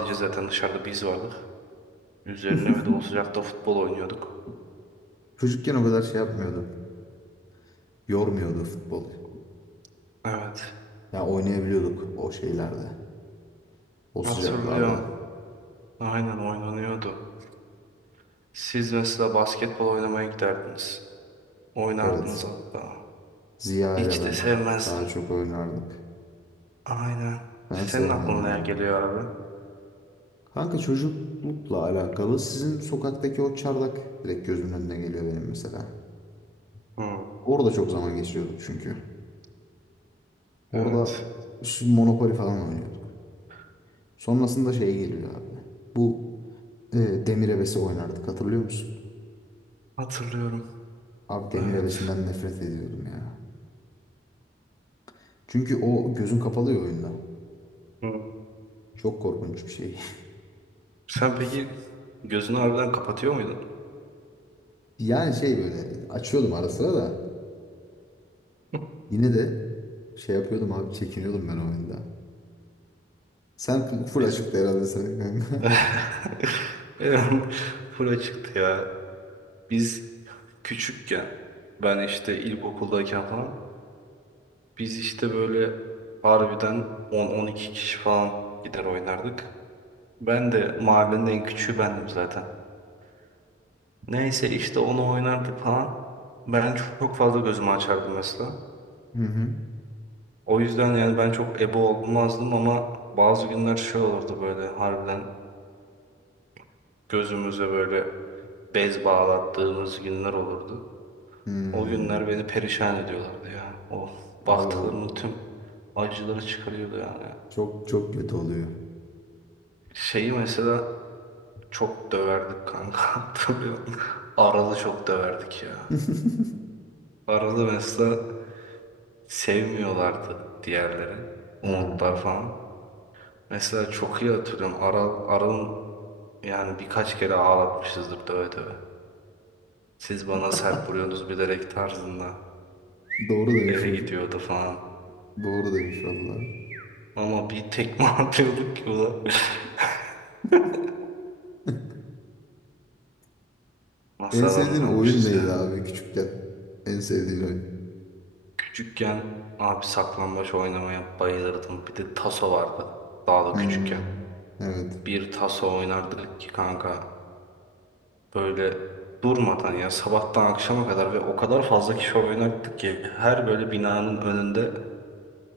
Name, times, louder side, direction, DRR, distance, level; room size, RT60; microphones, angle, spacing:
voice 1, 0.0-1.4 2.3-4.3 10.2-10.7 14.2-15.0 16.0-17.2 18.5-21.0 21.8-23.0 24.0-25.0 26.9-27.4 27.8-29.3 37.0-37.3 40.7-41.2 43.5-43.6 50.0-50.6 51.5-52.1 58.0-58.3 61.1-61.7 62.2-63.6 74.2-74.3 75.6-78.9 79.7-80.0 80.3-81.3 81.8-83.5 84.8-85.7 86.2-86.8 87.1-88.3 88.6-89.5 90.2-92.4 94.1-95.9 96.5-98.6 100.5-102.8 103.1-105.2 107.1-108.1 108.7-110.8 111.7-114.2 114.5-115.3 116.0-117.3 119.9-120.8 121.7-125.9 127.3-128.2 128.5-128.8 129.3-130.4 130.6-131.3 131.6-132.5 133.1-135.7 136.4-138.8 140.0-142.4 143.7-144.8 147.2-150.2 150.5-150.6 154.2-155.5 158.6-159.2 159.6-162.9 163.3-164.0 165.1-167.0 168.3-168.8 169.2-174.7, right 3 dB, 45° right, 9 dB, 0.5 m, -25 dB
voice 2, 2.5-3.0 4.5-4.6 5.4-6.7 8.1-9.2 11.1-12.9 14.1-15.1 22.0-22.4 23.6-24.4 24.9-26.0 27.7-28.7 30.5-35.9 37.4-39.0 40.7-41.2 41.6-42.9 44.2-45.6 45.9-46.2 46.9-48.8 51.3-53.4 55.5-57.2 59.0-60.2 65.0-67.2 69.1-69.6 70.2-72.1 73.6-75.7 99.1-99.6 111.5-112.2 114.4-114.9 117.5-118.9 125.9-126.6 131.6-132.1 140.5-140.8 143.2-144.1 145.4-146.5 150.4-150.5 151.7-151.8 154.3-156.4 156.9-157.6 163.5-164.2 164.6-165.0, left 1 dB, 20° left, 7 dB, 0.4 m, -26 dB
sound 1, 143.1-143.9 145.4-146.9, right 5 dB, 85° right, 0.9 m, -35 dB
12.0 x 5.3 x 6.0 m, 2.5 s
head